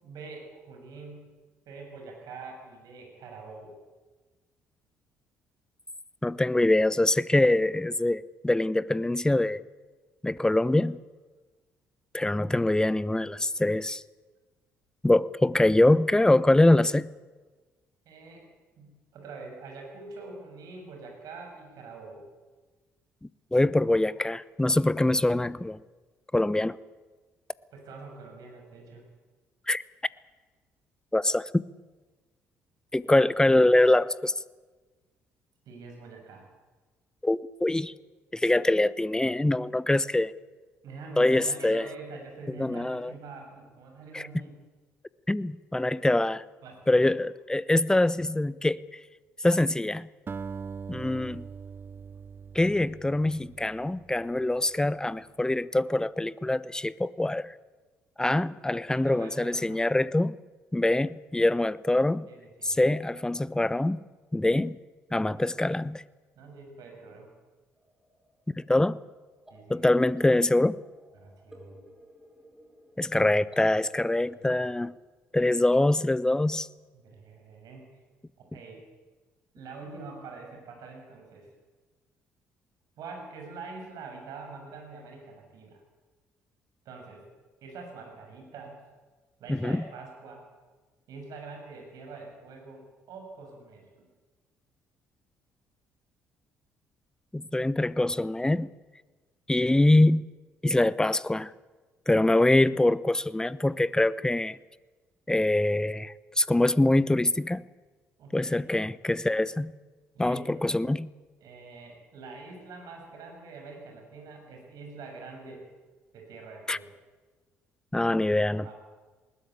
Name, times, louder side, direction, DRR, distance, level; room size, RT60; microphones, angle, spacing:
voice 1, 0.0-1.3 1.7-3.8 18.1-18.5 18.8-22.2 27.7-29.0 35.7-36.5 40.8-44.5 46.6-47.1 58.9-59.9 62.3-62.8 66.4-67.3 69.5-69.9 71.1-71.9 74.1-74.6 76.9-77.9 78.5-78.8 79.5-81.5 83.0-85.8 86.9-87.2 87.6-88.8 89.4-90.4 91.1-94.1 108.2-108.7 110.1-110.7 111.4-115.7 116.1-116.9 118.5-118.7, right 3 dB, 60° right, 1 dB, 7.1 m, -45 dB
voice 2, 6.2-9.6 10.2-11.0 12.1-14.0 15.0-17.1 23.5-25.8 26.3-26.8 29.7-29.8 31.1-31.6 32.9-34.3 37.2-37.9 38.3-40.3 41.2-41.9 42.6-43.1 44.1-44.2 45.3-46.4 46.9-48.8 49.4-50.1 50.9-51.5 52.5-57.5 58.2-60.3 60.7-62.3 62.6-64.0 64.3-64.8 65.1-66.0 68.6-69.0 69.7-70.8 73.0-75.0 75.3-76.7 89.5-89.8 97.3-98.7 99.5-100.3 100.6-101.5 102.1-104.6 105.3-107.6 108.3-109.7 110.2-111.1 116.7-116.8 117.9-118.7, left 1 dB, 10° left, 19 dB, 0.8 m, -24 dB
Acoustic guitar, 50.3-54.7, right 6 dB, 30° right, 0.6 m, -42 dB
Synthetic Cave Drips, 67.8-74.4, equal, 10° right, 4.8 m, -56 dB
20.5 x 19.5 x 8.5 m, 1.3 s
figure-of-eight pair, 50°, 7 cm